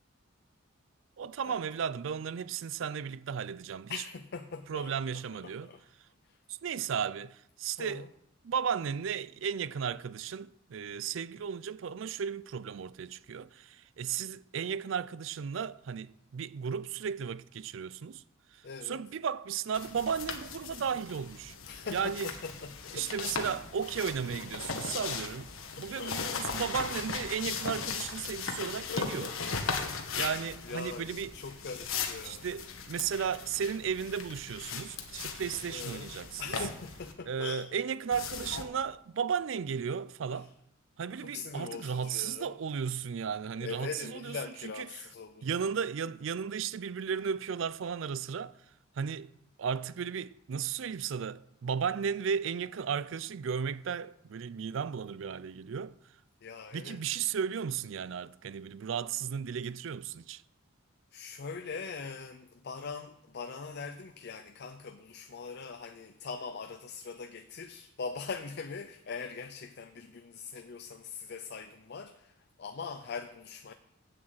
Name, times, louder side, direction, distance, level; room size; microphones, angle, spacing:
voice 1, 1.2-4.0 4.7-5.7 6.5-8.1 8.4-18.2 18.5-21.5 21.9-22.3 22.9-29.3 30.1-31.3 32.2-36.4 37.3-40.5 41.0-44.4 44.6-45.1 45.4-48.6 49.0-49.3 49.6-56.0 56.7-60.4, right 7 dB, 65° right, 0.4 m, -35 dB
voice 2, 3.9-5.0 5.4-5.8 6.2-6.4 7.8-8.1 18.6-19.0 21.7-23.1 25.8-26.8 28.9-32.5 35.7-36.1 36.4-37.7 40.3-40.5 41.2-42.5 43.6-45.5 56.4-57.2 61.1-73.7, left 5 dB, 55° left, 0.6 m, -42 dB
sound 1, 19.7-37.1 38.1-38.6, left 5 dB, 80° left, 1.4 m, -38 dB
8.6 x 7.4 x 7.8 m
head